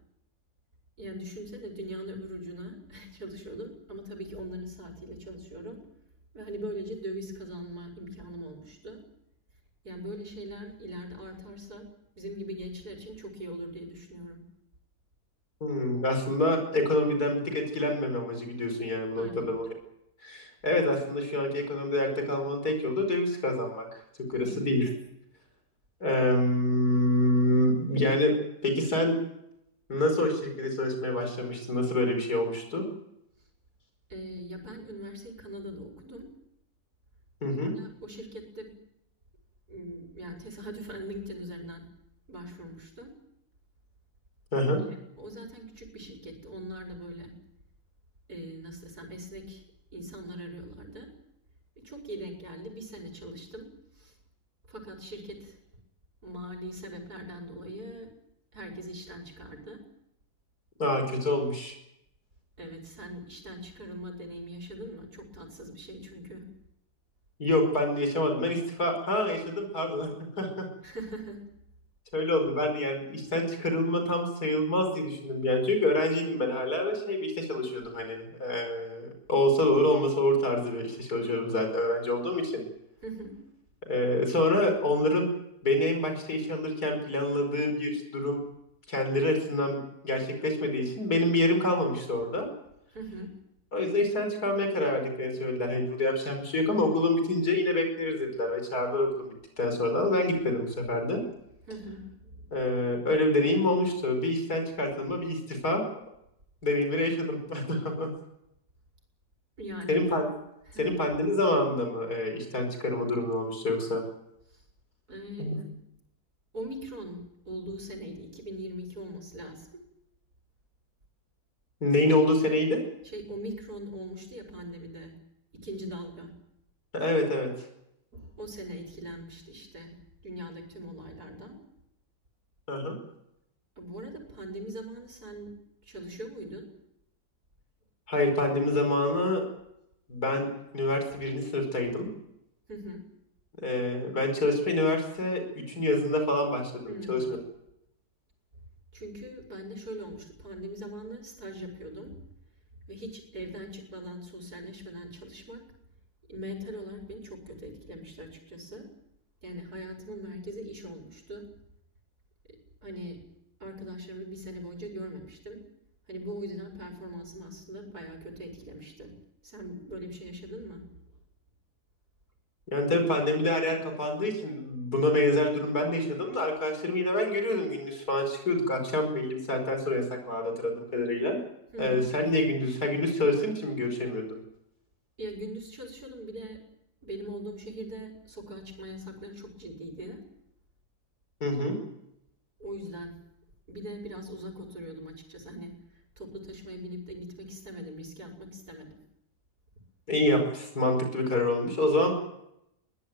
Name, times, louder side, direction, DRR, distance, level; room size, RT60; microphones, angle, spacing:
voice 1, 1.0-5.8 6.3-9.0 9.8-11.9 12.2-14.4 19.2-19.5 24.3-24.7 34.1-36.3 37.5-38.7 39.7-41.8 42.3-43.1 44.8-44.9 45.2-47.3 48.3-49.6 49.9-51.1 51.8-53.7 53.9-54.1 54.7-55.6 56.2-58.1 58.5-59.8 62.6-66.4 70.8-71.4 83.0-83.3 92.9-93.3 101.7-102.5 109.6-110.0 110.7-111.0 114.5-114.6 115.1-115.7 116.5-119.7 123.0-125.1 125.6-126.3 128.1-129.9 130.2-131.6 133.8-135.5 135.8-136.7 142.7-143.0 146.8-147.3 148.9-152.2 152.9-155.6 156.3-158.9 159.4-161.4 162.8-163.2 163.6-165.6 166.1-169.1 169.4-171.0 181.7-182.1 185.2-186.6 187.0-190.2 192.6-193.1 193.7-195.7 196.2-198.9, equal, 90° right, 4 dB, 6.1 m, -41 dB
voice 2, 15.6-19.7 20.2-23.9 24.3-24.8 26.0-28.3 28.6-29.1 29.9-32.9 37.4-37.7 44.5-44.8 60.8-61.7 67.4-70.1 70.4-70.7 72.1-82.7 83.9-85.3 85.6-88.4 88.9-92.5 93.7-101.2 102.5-105.8 106.6-108.1 109.9-110.3 110.8-114.0 115.4-115.5 121.8-122.8 126.9-127.5 132.7-133.0 138.1-139.4 140.1-140.5 140.7-142.1 143.6-145.4 145.7-146.8 147.1-147.2 172.7-181.4 181.8-184.4 191.4-191.7 200.1-202.2, left 1 dB, 85° left, 5 dB, 5.8 m, -27 dB
23.0 x 17.5 x 9.2 m, 0.81 s
omnidirectional pair, 1.6 m